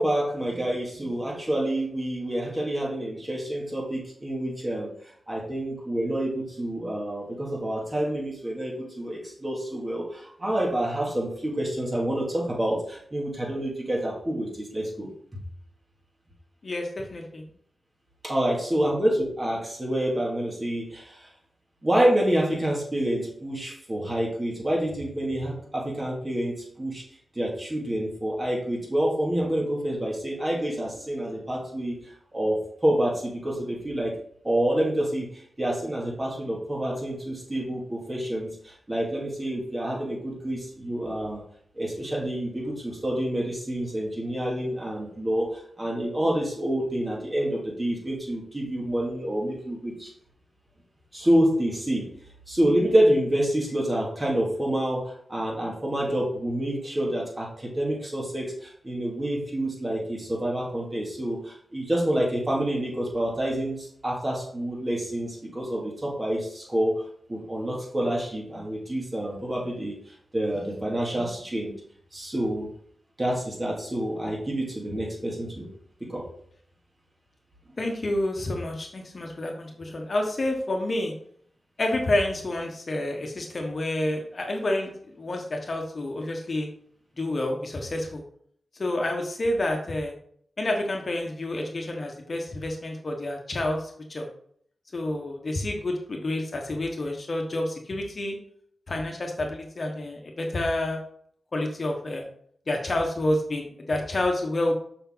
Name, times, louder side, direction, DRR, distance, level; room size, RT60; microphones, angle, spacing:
voice 1, 0.0-4.9 5.3-15.1 18.2-21.3 21.8-27.0 27.3-32.0 32.3-34.2 34.4-35.3 35.6-41.4 41.8-50.1 51.1-52.1 52.5-66.9 67.3-70.0 70.3-71.7 72.1-72.7 73.2-75.7 76.0-76.2, right 1 dB, 20° right, -3 dB, 2.7 m, -27 dB
voice 2, 16.6-17.4 77.8-81.1 81.8-86.7 87.2-88.2 88.8-90.1 90.6-93.8 94.1-94.3 94.9-98.3 98.9-101.0 101.5-102.2 102.7-104.7, left 1 dB, 45° left, 2 dB, 1.3 m, -29 dB
6.7 x 5.8 x 3.9 m, 0.62 s
wide cardioid pair, 95°, 0 cm